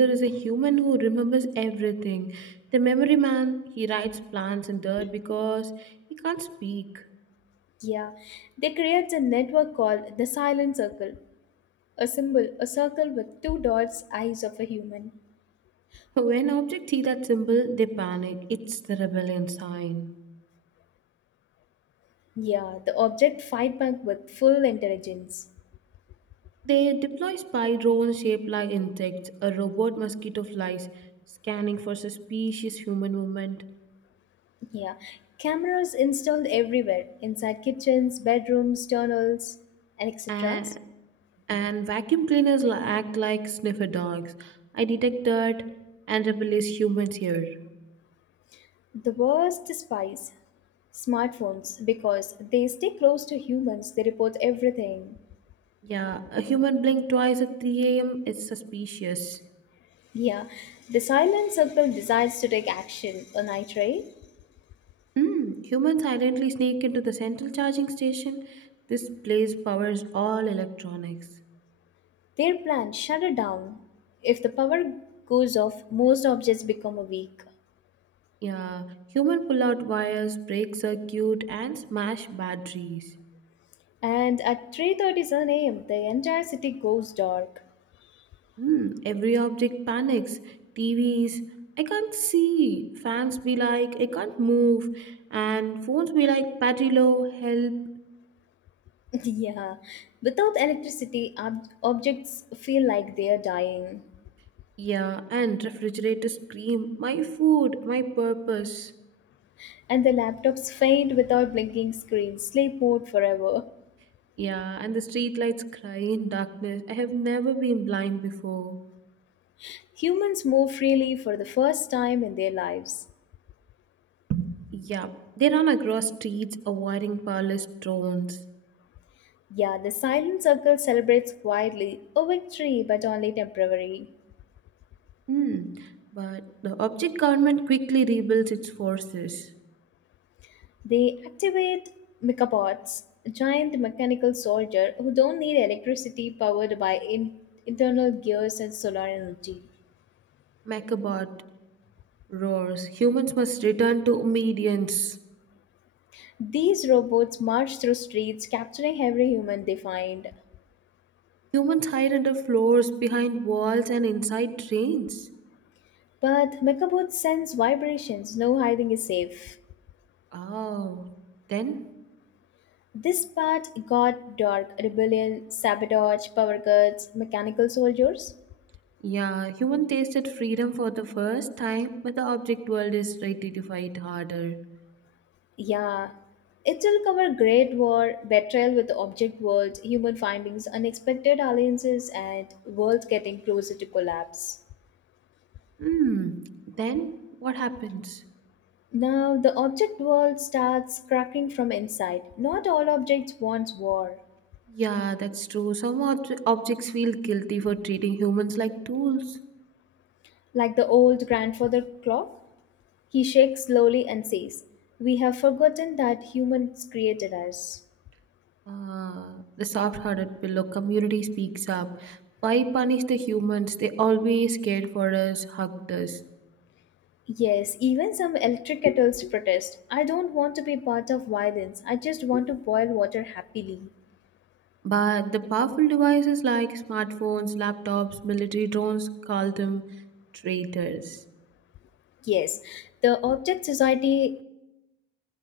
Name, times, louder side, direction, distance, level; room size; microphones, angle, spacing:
voice 1, 0.0-7.0 16.2-20.1 26.6-30.9 31.5-33.6 40.3-40.7 41.5-45.7 46.1-47.7 55.8-59.4 65.2-68.6 68.9-71.3 78.4-78.8 79.1-83.2 88.6-91.4 91.8-97.7 104.8-108.9 114.4-118.9 124.3-128.4 135.3-139.5 150.7-151.4 152.3-155.2 161.5-165.3 170.3-171.1 171.5-171.9 179.0-184.6 195.8-196.4 196.8-197.1 197.4-198.2 204.7-209.4 218.7-222.2 222.4-226.2 234.8-239.8 240.4-241.2, right 6 dB, 75° right, 1.4 m, -26 dB
voice 2, 7.8-11.2 12.0-15.1 22.4-25.3 34.7-39.5 40.0-40.6 48.9-50.2 51.1-55.2 60.1-64.1 72.4-73.8 74.2-75.0 75.3-77.3 84.0-87.5 99.1-102.2 102.6-104.0 109.6-113.6 119.6-123.0 129.5-134.1 140.8-141.8 142.2-143.0 143.2-147.3 147.7-149.6 156.1-160.3 166.2-169.5 172.9-178.3 185.6-186.1 186.6-194.6 198.9-204.2 210.5-212.3 213.1-214.5 215.0-217.8 227.3-233.9 242.2-244.4, left 12 dB, 70° left, 0.6 m, -25 dB
20.0 x 20.0 x 6.6 m
cardioid pair, 90°, 20 cm